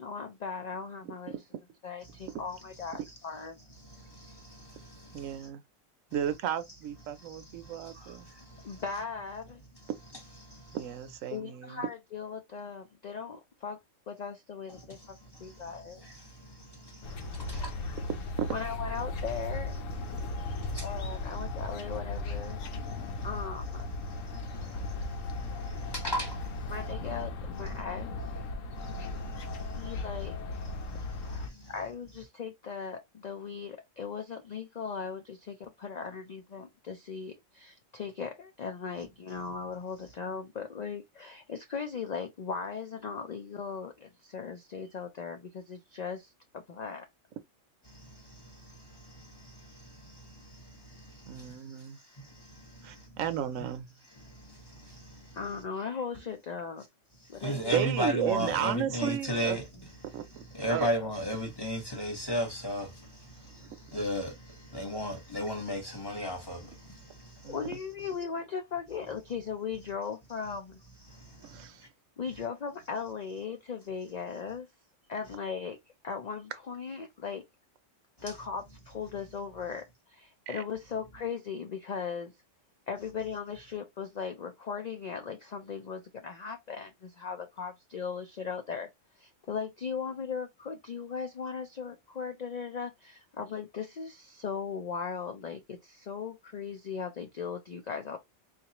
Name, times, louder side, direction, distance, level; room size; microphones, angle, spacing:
voice 1, 0.0-1.3 1.8-3.6 8.6-9.6 11.3-13.8 14.1-16.0 18.5-19.8 20.8-22.6 23.2-23.9 26.7-28.3 29.7-30.4 31.3-47.1 55.3-56.9 57.3-57.8 67.5-70.8 72.2-74.7 75.1-75.8 76.0-77.4 78.2-82.3 82.9-88.9 89.2-98.2, left 6 dB, 65° left, 0.4 m, -38 dB
voice 2, 1.0-1.4 5.1-5.6 6.1-8.3 10.7-11.9 18.4-18.6 51.3-52.0 52.8-53.9 57.4-59.6 60.0-60.2 60.6-60.9 63.5-63.6 67.4-67.8 71.4-71.9 80.5-80.6, right 10 dB, 80° right, 1.0 m, -34 dB
voice 3, 3.8-5.5 7.3-8.8 10.4-10.8 14.9-15.1 15.3-18.0 20.1-20.9 22.8-23.3 24.1-26.7 28.5-30.0 30.7-31.7 47.9-53.1 54.2-55.4 57.3-59.6 60.5-67.5 71.1-71.7, equal, 20° left, 1.1 m, -37 dB
sound 1, 17.0-31.5, left 2 dB, 80° left, 1.0 m, -36 dB
4.0 x 2.5 x 2.9 m
omnidirectional pair, 1.3 m